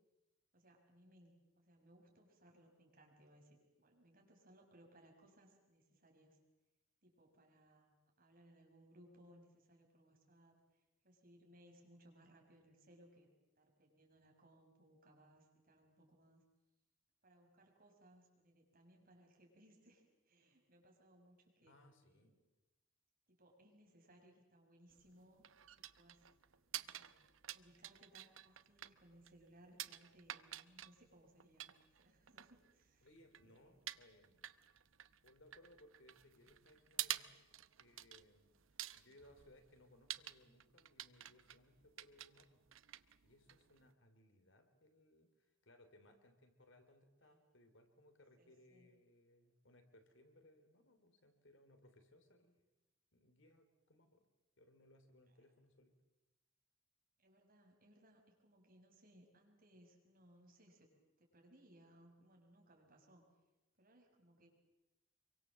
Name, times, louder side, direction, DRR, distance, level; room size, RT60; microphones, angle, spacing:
voice 1, 0.5-6.4 7.0-16.4 17.2-22.3 23.3-26.3 26.8-27.2 27.5-31.7 32.0-33.2 33.4-34.0 47.2-47.5 48.4-48.9 57.2-60.9 61.2-63.3 63.8-64.5, right 1 dB, 45° right, 1 dB, 6.3 m, -66 dB
voice 2, 21.6-22.3 33.0-34.5 35.2-37.5 37.8-38.5 38.9-42.6 43.2-52.6 53.1-54.3 54.6-55.9, left 1 dB, 70° left, 7 dB, 3.2 m, -66 dB
sound 1, 24.9-43.9, right 13 dB, 85° right, 0.9 m, -51 dB
26.0 x 24.0 x 7.6 m, 1.0 s
head